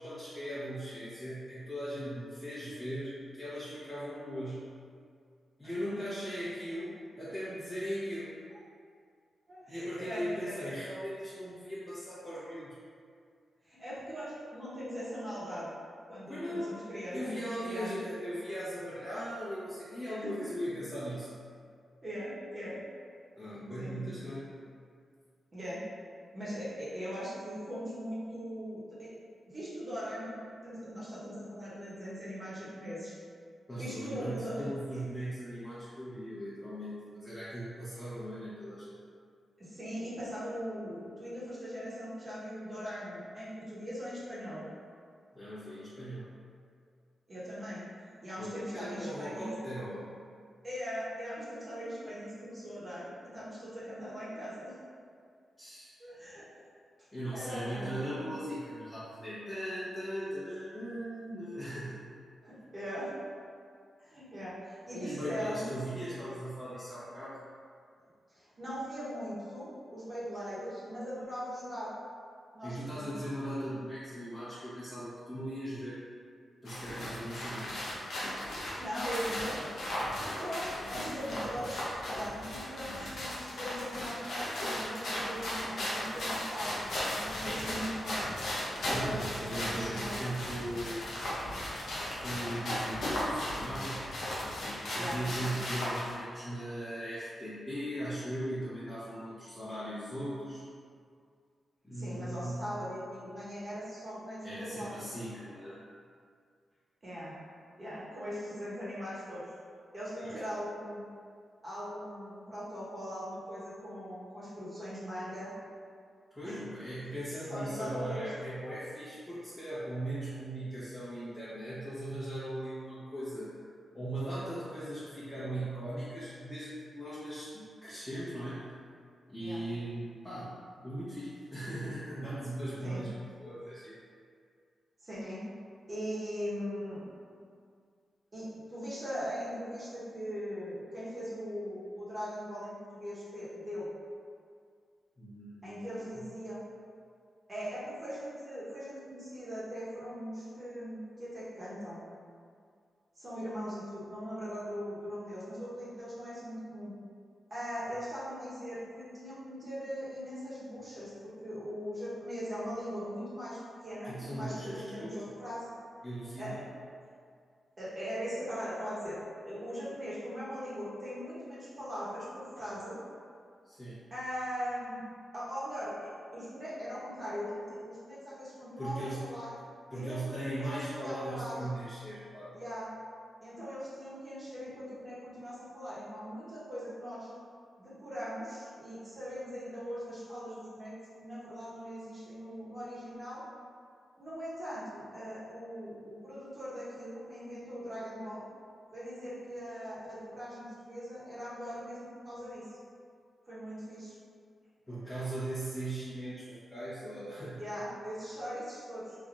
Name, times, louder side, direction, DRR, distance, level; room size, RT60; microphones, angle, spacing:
voice 1, 0.0-4.7 5.6-8.3 9.7-12.8 16.3-16.8 17.1-21.4 23.4-24.5 33.7-39.0 45.3-46.3 48.4-50.1 55.6-56.0 57.1-62.1 64.9-67.4 72.6-76.0 76.6-77.7 88.8-91.2 92.2-94.1 94.9-100.6 101.8-102.7 104.4-105.8 110.2-110.4 116.3-123.6 123.9-128.8 129.3-134.0 145.2-146.3 164.0-165.3 166.0-166.6 173.6-174.0 178.8-179.3 179.9-182.6 204.9-207.7, right 1 dB, 15° left, -12 dB, 1.0 m, -39 dB
voice 2, 9.5-10.7 13.6-15.7 16.1-18.0 20.2-20.3 22.0-22.8 23.8-23.9 25.5-25.8 26.3-29.1 29.5-33.1 33.8-34.6 39.6-44.7 47.3-47.8 48.2-49.5 50.6-54.7 56.0-56.6 57.3-58.3 62.4-63.1 64.0-64.5 64.9-65.7 68.3-71.9 72.5-73.1 78.7-79.6 80.2-81.8 82.1-88.4 88.8-90.2 94.9-95.2 101.9-104.9 107.0-107.3 107.8-109.4 109.9-111.0 111.6-115.5 116.4-116.6 117.5-118.3 129.4-129.6 132.8-133.0 135.0-135.4 135.9-137.0 138.3-143.9 145.6-146.6 147.5-152.0 153.2-156.9 157.5-165.6 166.4-166.5 167.8-169.2 169.4-173.0 174.1-175.0 175.3-179.6 179.9-181.6 182.5-182.9 183.4-187.3 187.8-190.9 191.2-193.4 194.2-198.4 198.9-202.7 203.5-204.1 207.6-209.1, equal, 40° right, -9 dB, 1.2 m, -40 dB
sound 1, 76.7-96.1, left 1 dB, 75° left, 0.7 m, -36 dB
3.3 x 2.6 x 2.5 m, 2.2 s
cardioid pair, 60°, 0 cm